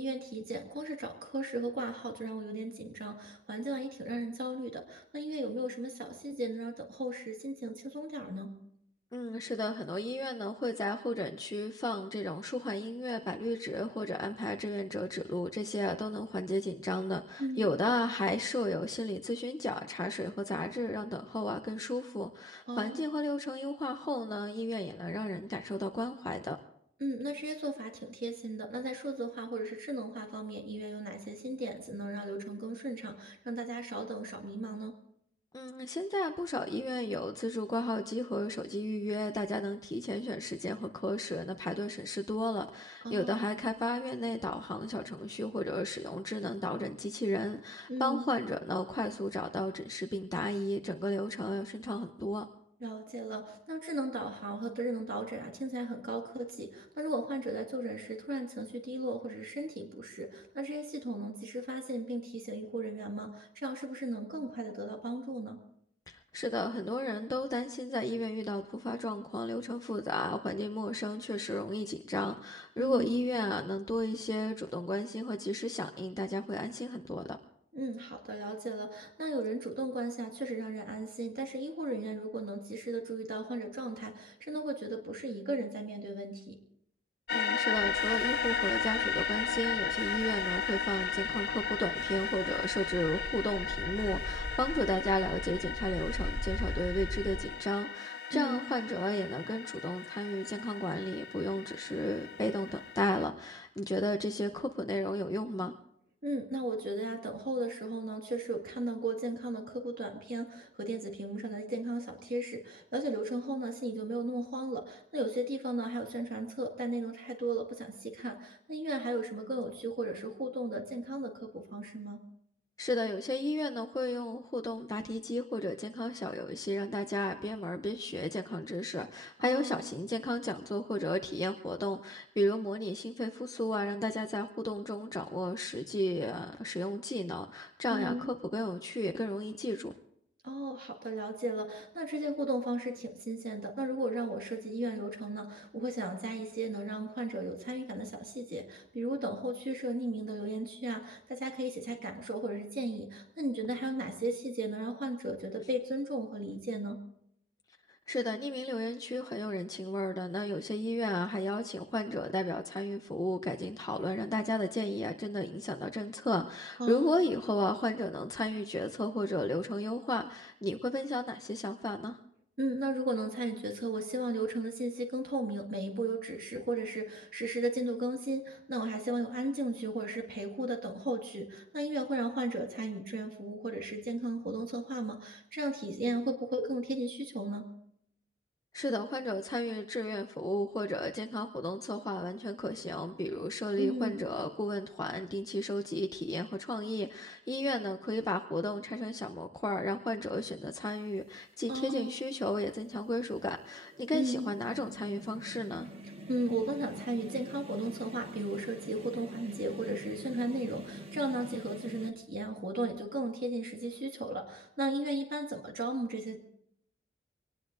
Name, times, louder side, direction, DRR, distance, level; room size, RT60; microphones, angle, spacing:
voice 1, 0.0-8.5 17.4-17.7 22.7-23.0 27.0-35.0 43.0-43.4 47.9-48.2 52.8-65.6 72.8-73.1 77.7-86.6 98.3-98.6 106.2-122.2 129.4-129.8 137.9-138.3 140.4-157.0 166.8-167.2 172.6-187.7 193.8-194.2 201.7-202.2 204.1-204.5 206.3-216.4, right 1 dB, 55° right, 2 dB, 1.9 m, -36 dB
voice 2, 9.1-26.6 35.5-52.5 66.1-77.4 87.3-105.7 122.8-139.9 157.9-172.2 188.7-205.9, left 1 dB, 20° left, 5 dB, 0.6 m, -34 dB
sound 1, 87.3-103.2, left 7 dB, 60° left, 0.6 m, -35 dB
sound 2, 87.8-97.4, equal, 10° right, 2.2 m, -41 dB
sound 3, 201.2-201.3 202.3-212.1, equal, 35° right, 1.1 m, -47 dB
24.0 x 19.5 x 2.6 m, 0.70 s
head